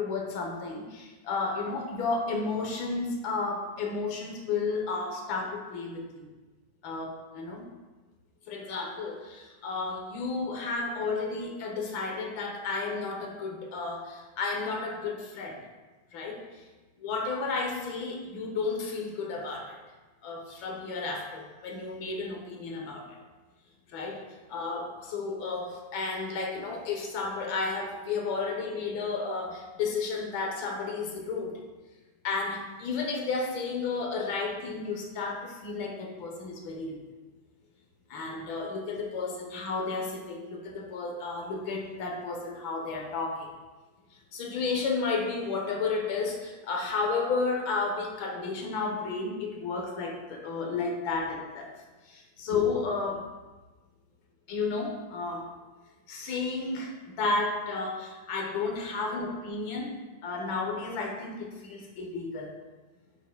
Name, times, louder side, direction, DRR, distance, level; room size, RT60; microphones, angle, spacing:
voice 1, 0.0-6.3 6.8-7.7 8.5-15.6 16.1-16.6 17.0-19.8 20.2-23.2 23.9-24.2 24.5-31.5 32.2-37.0 38.1-43.5 44.3-51.7 52.1-53.3 54.5-55.5 56.1-60.0 60.2-62.5, left 4 dB, 80° left, 1 dB, 1.8 m, -32 dB
8.1 x 5.8 x 2.3 m, 1.2 s
omnidirectional pair, 2.2 m